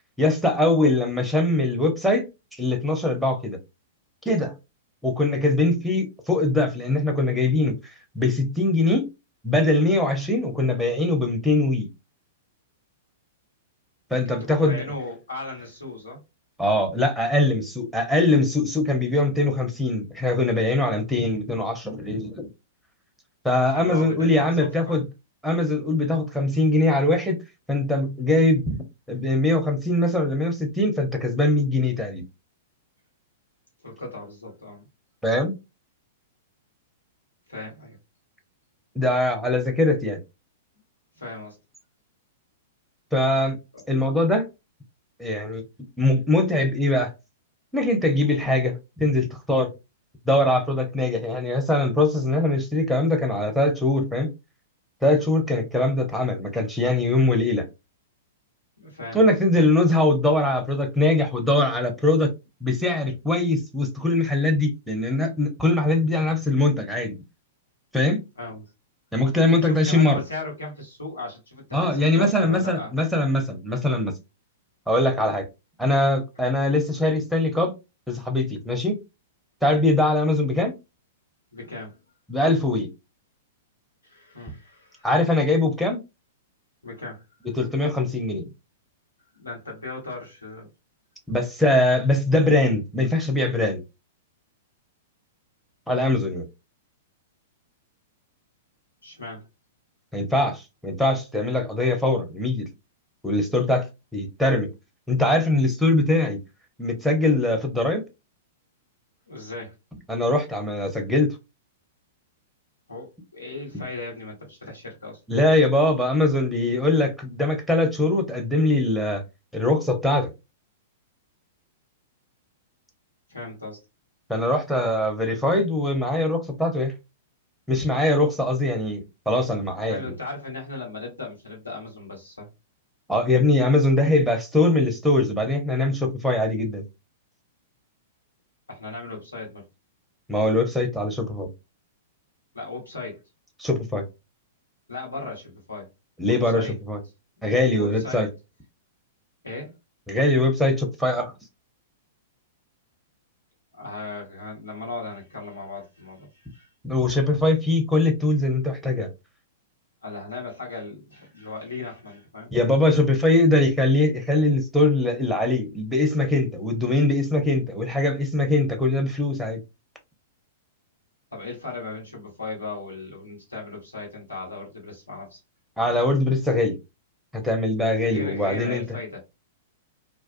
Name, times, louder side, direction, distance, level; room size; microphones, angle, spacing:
voice 1, 0.2-2.3 2.5-3.6 4.3-4.5 5.0-7.8 8.1-9.1 9.4-11.9 14.1-14.8 16.6-22.5 23.4-25.0 25.4-27.4 27.7-32.2 35.2-35.5 38.9-40.2 43.1-43.6 43.9-44.5 45.2-45.6 46.0-47.1 47.7-49.7 50.3-54.3 55.0-57.7 59.1-62.3 62.6-67.2 67.9-68.2 69.1-70.2 71.7-74.1 74.9-75.5 75.8-77.8 78.1-79.0 79.6-80.7 82.3-82.9 85.0-86.0 87.6-88.5 91.3-93.8 95.9-96.5 100.1-102.7 103.2-103.9 104.1-104.7 105.1-106.4 106.8-108.0 110.1-111.4 115.3-119.2 119.5-120.3 124.3-126.9 127.7-130.1 133.1-136.8 140.3-141.5 143.6-144.0 146.2-147.0 147.4-148.3 150.1-151.3 156.8-159.1 162.5-169.6 175.8-176.8 177.3-178.8, left 2 dB, ahead, 0.6 m, -22 dB
voice 2, 14.3-16.2 23.6-25.0 33.8-34.9 37.5-38.0 41.1-41.6 43.7-43.8 58.8-59.7 68.4-68.7 69.5-72.9 76.4-76.5 81.5-82.0 84.0-85.1 86.8-87.2 89.3-90.7 99.0-99.5 109.3-109.7 112.9-115.2 123.3-123.8 129.9-132.5 138.7-139.6 142.5-143.2 144.9-145.9 146.3-146.8 147.6-148.3 149.4-149.7 153.7-156.7 160.0-162.5 171.3-175.4 178.0-179.2, left 3 dB, 90° left, 1.2 m, -36 dB
2.3 x 2.2 x 2.4 m
figure-of-eight pair, 105°, 0 cm